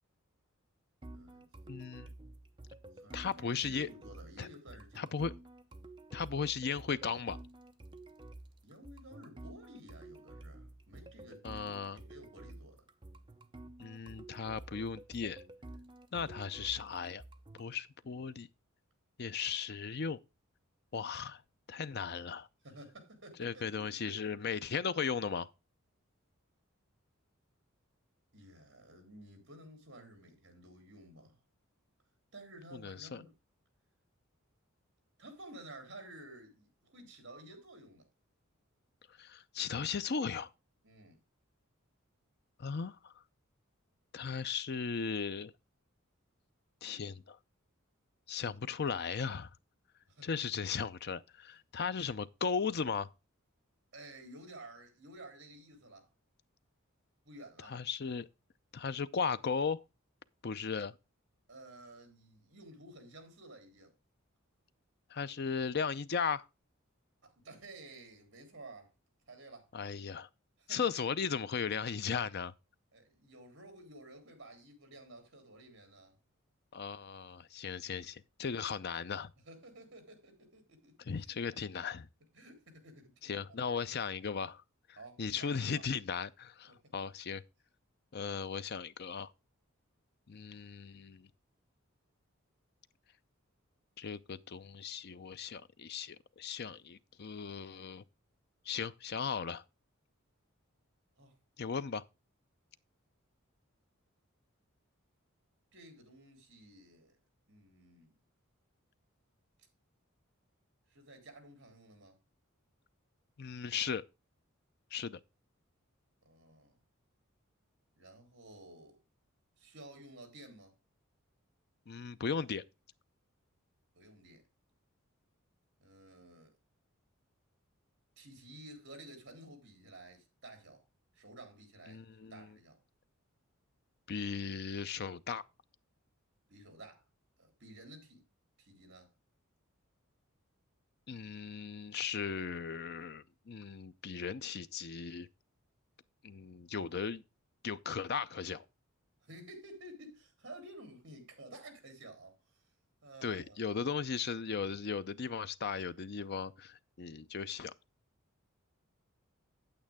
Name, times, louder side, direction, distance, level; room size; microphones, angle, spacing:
sound 1, 1.0-17.7, right 2 dB, 20° right, 0.7 m, -51 dB
voice 1, 1.1-1.5 3.0-5.2 8.6-12.8 16.1-16.4 18.0-18.3 22.6-24.2 28.3-31.4 32.3-33.3 35.2-38.1 40.8-41.2 50.1-50.4 53.9-56.1 57.2-57.8 61.5-63.9 67.2-68.9 69.3-69.7 70.6-70.9 72.9-76.1 77.8-78.1 79.4-81.7 82.3-83.4 85.0-85.8 86.7-87.1 101.2-101.4 101.7-101.9 105.7-107.2 107.5-108.1 110.9-112.2 116.2-116.8 118.0-119.0 119.6-120.7 123.9-124.4 125.8-126.5 128.2-130.8 131.1-132.8 136.5-137.0 137.4-138.2 138.6-139.1 149.2-152.6 153.0-153.6, right 1 dB, 55° right, 3.4 m, -53 dB
voice 2, 1.7-2.1 3.1-3.9 4.4-4.5 5.0-5.3 6.1-7.4 11.4-12.0 13.8-15.4 16.1-17.2 17.5-18.5 19.2-20.2 20.9-21.4 21.7-22.5 23.4-25.5 32.7-33.2 39.2-40.5 42.6-43.2 44.1-45.5 46.8-47.4 48.3-49.5 50.2-53.1 57.6-58.3 58.7-59.8 60.4-60.9 65.1-66.4 69.7-70.3 70.7-72.5 76.7-79.3 81.0-82.1 83.2-84.6 84.9-87.4 88.1-89.3 90.3-91.3 94.0-98.0 98.7-99.6 101.6-102.0 113.4-114.0 114.9-115.2 121.9-122.6 131.9-132.6 134.1-135.4 141.1-145.3 146.2-147.2 147.6-148.7 153.2-157.7, left 6 dB, 50° left, 0.5 m, -37 dB
8.9 x 8.3 x 3.5 m
head